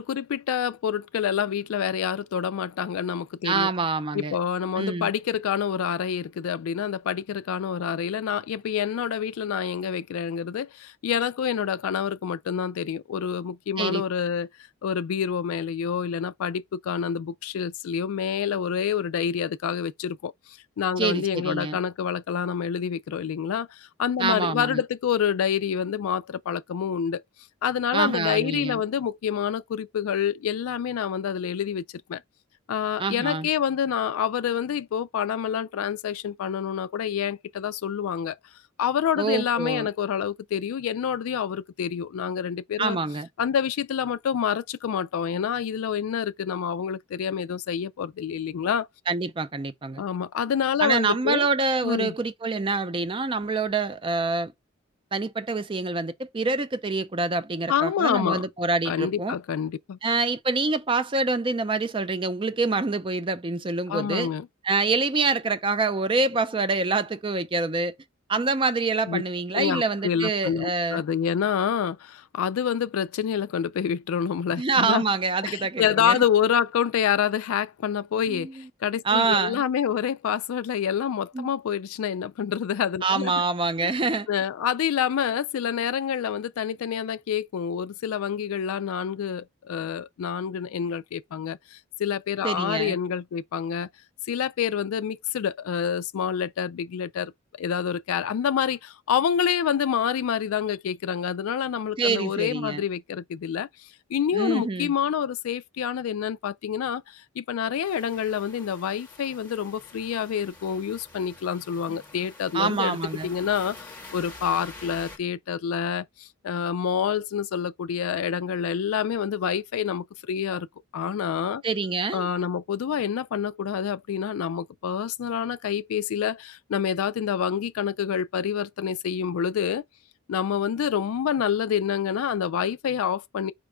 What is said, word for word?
குறிப்பிட்ட பொருட்கள் எல்லாம் வீட்ல வேற யாரும் தொடமாட்டாங்கன்னு நமக்கு தெரியும். ஆமா, ஆமாங்க. இப்போ நம்ம வந்து ம். படிக்கிறதுக்கான ஒரு அறை இருக்குது அப்டின்னா, அந்த படிக்கிறதுக்கான ஒரு அறையில நான் இப்ப என்னோட வீட்ல நான் எங்க வைக்கிறேங்கிறது, எனக்கும் என்னோட கணவருக்கும் மட்டும் தான் தெரியும். ஒரு முக்கியமான சரி. ஒரு ஒரு பீரோ மேலயோ, இல்லன்னா படிப்புக்கான அந்த புக் ஷெல்ஃப்ஸ்லயோ மேல ஒரே ஒரு டைரி அதுக்காக வச்சிருப்போம். நாங்க சரி, வந்து எங்களோட சரிங்க. கணக்கு வழக்கெல்லாம் நம்ம எழுதி வைக்கிறோம் இல்லைங்களா? அந்த மாரி ஆமா, ஆமாங்க. வருடத்துக்கு ஒரு டைரி வந்து மாத்துற பழக்கமும் உண்டு. அதனால அந்த ஆஹா, அருமைங்க. டைரியில வந்து முக்கியமான குறிப்புகள் எல்லாமே நான் வந்து அதுல எழுதி வச்சிருப்பேன். ஆ ஆஹா. எனக்கே வந்து நான் அவரு வந்து இப்போ பணமெல்லாம் டிரான்சாக்ஷன் பண்ணணும்னா கூட என்கிட்ட தான் சொல்லுவாங்க. அவரோடது ஓஹோ! எல்லாமே எனக்கு ஓரளவுக்கு தெரியும். என்னோடதையும் அவருக்கு தெரியும். நாங்க ரெண்டு பேரும் ஆமாங்க. அந்த விஷயத்துல மட்டும் மறைச்சுக்க மாட்டோம். ஏன்னா, இதுல என்ன இருக்கு? நம்ம அவங்களுக்கு தெரியாம எதுவும் செய்ய போறதில்ல இல்லைங்களா? கண்டிப்பா, கண்டிப்பாங்க. ஆமா. அதனால ஆனா வந்துட்டு நம்மளோட ஒரு ம். குறிக்கோள் என்ன அப்டின்னா, நம்மளோட அ தனிப்பட்ட விஷயங்கள் வந்துட்டு பிறருக்கு தெரியக்கூடாது அப்டிங்கிறக்காக ஆமா, தான் நம்ம ஆமா. வந்து போராடிட்டு இருப்போம். கண்டிப்பா, கண்டிப்பா. அ இப்ப நீங்க பாஸ்வேர்ட் வந்து இந்த மாரி சொல்றீங்க. உங்களுக்கே மறந்து போயிருது அப்டின்னு சொல்லும்போது, ஆமாங்க. அ எளிமையா இருக்கறக்காக ஒரே பாஸ்வேர்ட எல்லாத்துக்கும் வைக்கிறது, அந்த மாதிரி எல்லாம் பண்ணுவீங்களா? இல்ல வந்துட்டு அப்படியெல்லாம் பண்ணக்கூடாது. ஏன்னா, அது வந்து பிரச்சனையில கொண்டு போய் விட்டுரும் நம்மள. ஏன்னா, ஆமாங்க. அதுக்கு தான் கேட்டேங்க. ஏதாவது ஒரு அக்கவுண்ட்ட யாராவது ஹேக் பண்ண போயி, ஆ. கடைசியில எல்லாமே ஒரே பாஸ்வேர்ட்ல எல்லாம் மொத்தமா போயிடுச்சுன்னா என்ன பண்றது? அதனால ஆமா, ஆமாங்க. அ அது இல்லாம சில நேரங்கள்ல வந்து தனித்தனியா தான் கேட்கும். ஒரு சில வங்கிகள்லாம் நான்கு அ நான்கு எண்கள் கேட்பாங்க. சில பேர் சரிங்க. ஆறு எண்கள் கேட்பாங்க. சில பேர் வந்து mixed a small letter, big letter ஏதாவது ஒரு கேர் அந்த மாரி அவங்களே வந்து மாறி மாறி தாங்க கேட்குறாங்க. அதனால நம்மளுக்கு அந்த சரி, ஒரே சரிங்க. மாதிரி வைக்கிறக்கு இது இல்ல. இன்னியும் ஒரு ம்ஹ்ம். முக்கியமான ஒரு சேஃப்டியானது என்னன்னு பார்த்தீங்கன்னா, இப்ப நெறைய இடங்கள்ல வந்து இந்த வைஃபை வந்து ரொம்ப ஃப்ரீயாவே இருக்கும். யூஸ் பண்ணிக்கலாம்னு சொல்லுவாங்க. ஆமா, தியேட்டர்லருந்து ஆமாங்க. எடுத்துக்கிட்டீங்கன்னா, ஒரு பார்க்ல, தியேட்டர்ல, அ மால்ஸ்ன்னு சொல்லக்கூடிய இடங்கள்ல எல்லாமே வந்து வைஃபை நமக்கு ஃப்ரீயா இருக்கும். ஆனா, சரிங்க. ஆ நம்ம பொதுவா என்ன பண்ணக்கூடாது அப்டின்னா, நமக்கு பர்சனலான கைபேசில நம்ம ஏதாவது இந்த வங்கி கணக்குகள் பரிவர்த்தனை செய்யும் பொழுது, நம்ம வந்து ரொம்ப நல்லது என்னங்கன்னா, அந்த வைஃபை ஆஃப் பண்ணி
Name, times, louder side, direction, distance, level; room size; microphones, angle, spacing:
voice 1, 0.0-3.7 4.1-14.5 14.8-20.3 20.8-27.2 27.6-31.8 32.1-32.2 32.7-38.4 38.8-43.0 43.4-48.9 50.0-51.4 51.8-52.1 57.7-58.5 58.9-60.0 63.9-64.5 69.1-69.2 69.5-75.0 75.4-83.3 84.3-93.9 94.3-97.3 97.6-103.7 104.1-113.0 113.2-120.7 120.9-121.6 122.1-129.8 130.3-133.5, left 8 dB, 90° left, 0.3 m, -27 dB
voice 2, 3.4-4.4 4.8-5.1 13.8-14.0 21.0-21.8 24.2-24.8 27.9-28.8 33.0-33.5 39.2-39.9 42.8-43.3 49.1-50.0 50.8-54.5 55.1-59.4 60.0-64.3 64.6-67.9 68.3-71.0 74.6-76.2 78.3-78.5 79.0-79.6 81.3-81.5 83.0-84.3 92.4-93.0 102.0-102.8 104.3-104.9 112.5-113.3 121.6-122.3, right 3 dB, 25° right, 0.4 m, -26 dB
sound 1, 107.8-115.2, left 2 dB, 10° left, 0.9 m, -47 dB
5.0 x 2.2 x 4.8 m
head